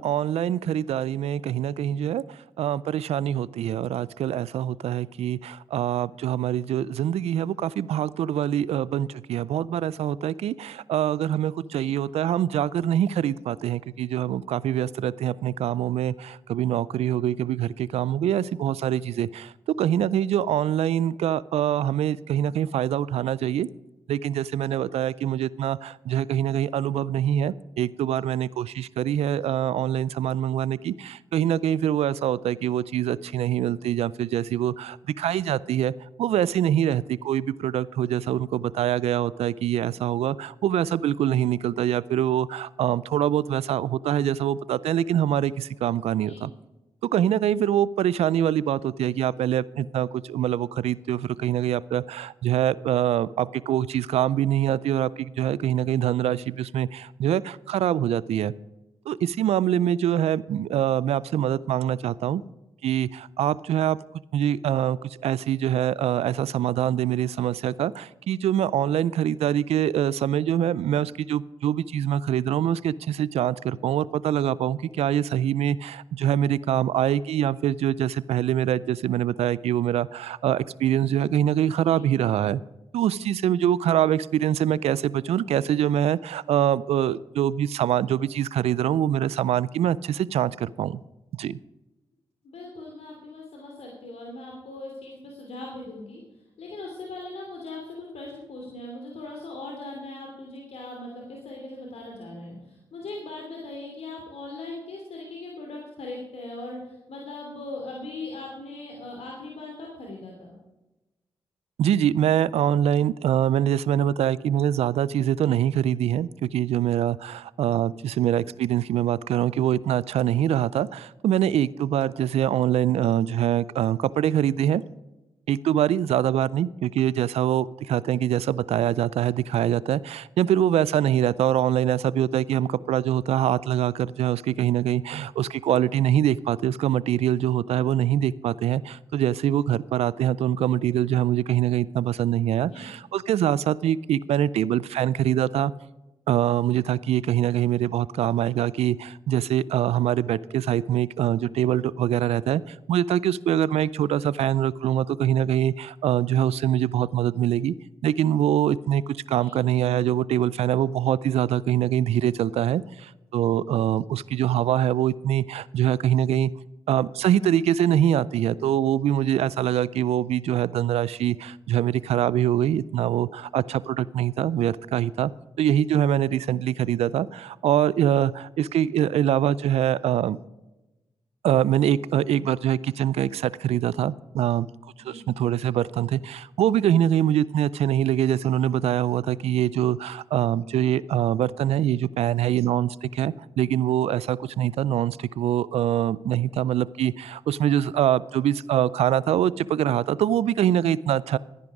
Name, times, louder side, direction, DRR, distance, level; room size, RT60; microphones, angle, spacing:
voice 1, 0.0-19.5 19.8-23.7 24.1-35.9 36.2-46.5 47.0-58.5 59.1-62.4 62.8-64.0 64.3-82.6 82.9-91.0 91.4-91.6 111.8-124.8 125.5-145.7 146.3-157.7 158.0-166.5 166.9-175.3 175.6-180.4 181.4-184.7 185.0-201.4, right 11 dB, 80° right, 20 dB, 0.4 m, -24 dB
voice 2, 92.4-96.2 96.6-110.6 142.6-142.9 159.4-159.6 185.0-185.2, left 2 dB, 75° left, 0 dB, 2.8 m, -39 dB
14.0 x 10.5 x 4.9 m, 1.0 s
supercardioid pair, 45°, 11 cm